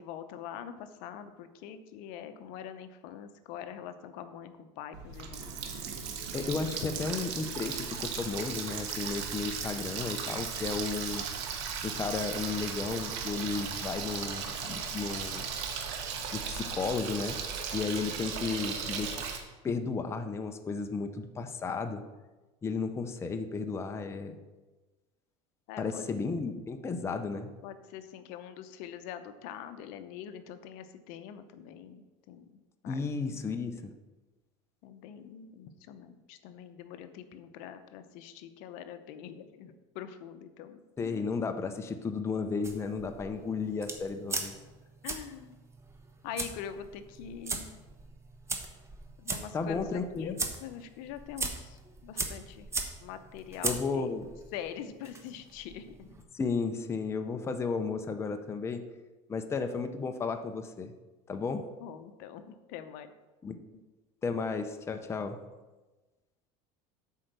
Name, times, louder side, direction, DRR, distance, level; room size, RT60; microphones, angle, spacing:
voice 1, 0.0-5.9 6.3-6.7 25.7-26.1 27.6-33.4 33.7-33.8 34.8-41.3 45.0-45.6 46.2-47.7 49.2-50.3 50.6-52.7 53.0-54.2 54.5-56.1 61.8-63.1 63.7-63.8, left 9 dB, 65° left, 10 dB, 0.8 m, -44 dB
Water tap faucet, 4.9-19.4, right 6 dB, 75° right, 1.3 m, -36 dB
voice 2, 6.3-11.3 11.8-15.5 16.3-17.4 17.7-19.2 19.6-22.0 22.6-24.4 25.8-27.6 32.9-33.9 41.0-44.5 49.5-50.4 53.6-54.3 56.3-58.8 59.3-60.9 61.3-61.7 63.4-63.6 64.2-65.4, left 4 dB, 15° left, 6 dB, 0.6 m, -33 dB
sound 1, 42.6-56.2, right 3 dB, 20° right, 0.9 m, -39 dB
8.3 x 4.5 x 6.6 m, 1.2 s
supercardioid pair, 130°, 15 cm